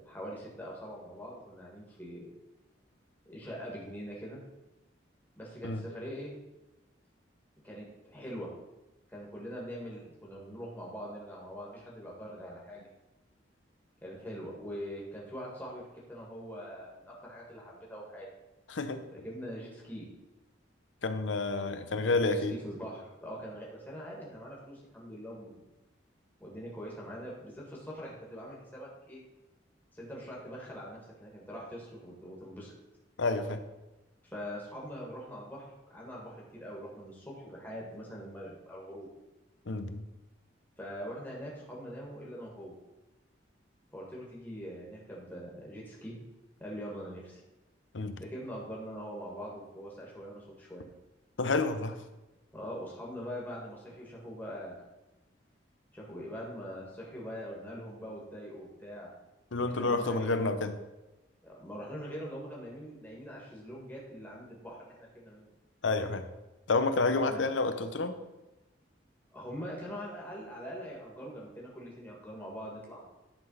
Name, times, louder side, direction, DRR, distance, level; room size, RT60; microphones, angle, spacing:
voice 1, 0.0-2.3 3.3-4.4 5.4-6.3 7.6-8.5 9.1-12.9 14.0-18.3 19.1-20.1 21.8-25.5 26.4-29.2 29.9-32.8 34.2-39.1 40.8-42.7 43.9-46.2 46.6-47.4 48.2-50.9 52.5-54.9 55.9-59.1 59.6-60.5 61.4-65.5 67.1-67.4 69.3-73.0, equal, 10° left, -4 dB, 1.8 m, -43 dB
voice 2, 18.7-19.0 21.0-22.5 33.2-33.6 39.7-40.0 47.9-48.1 51.4-52.0 59.5-60.7 65.8-66.3 66.7-68.1, left 3 dB, 85° left, 9 dB, 0.7 m, -29 dB
10.5 x 4.0 x 5.5 m, 1.0 s
head